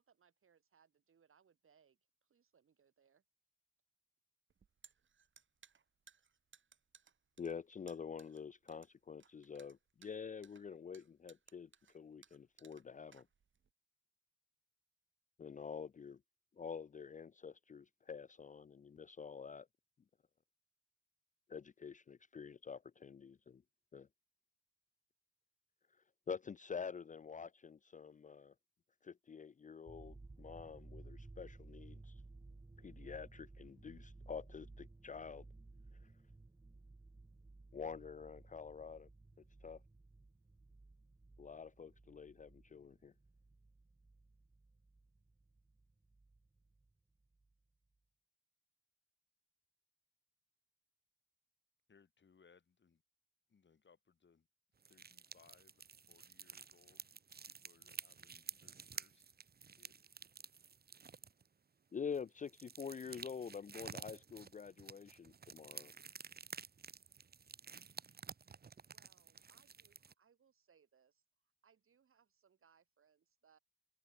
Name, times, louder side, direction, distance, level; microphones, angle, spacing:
voice 1, 0.0-3.2 68.9-71.2 71.6-73.6, right 7 dB, 90° right, 3.4 m, -72 dB
sound 1, 4.5-13.7, right 6 dB, 65° right, 1.5 m, -65 dB
voice 2, 7.4-13.3 15.4-16.2 16.6-19.7 21.5-23.6 23.9-24.1 26.3-28.5 29.0-32.1 32.8-35.4 37.7-39.1 39.6-39.8 41.4-43.1 61.9-65.9, left 6 dB, 40° left, 0.4 m, -47 dB
sound 2, 29.9-46.9 47.2-47.5, right 3 dB, 20° right, 0.9 m, -58 dB
voice 3, 51.9-53.0 53.5-54.5 54.9-57.1 57.4-59.4 59.7-60.1, left 5 dB, 60° left, 3.4 m, -69 dB
sound 3, 54.8-61.5 62.1-70.1, right 6 dB, 50° right, 1.0 m, -52 dB
wide cardioid pair, 115°, 21 cm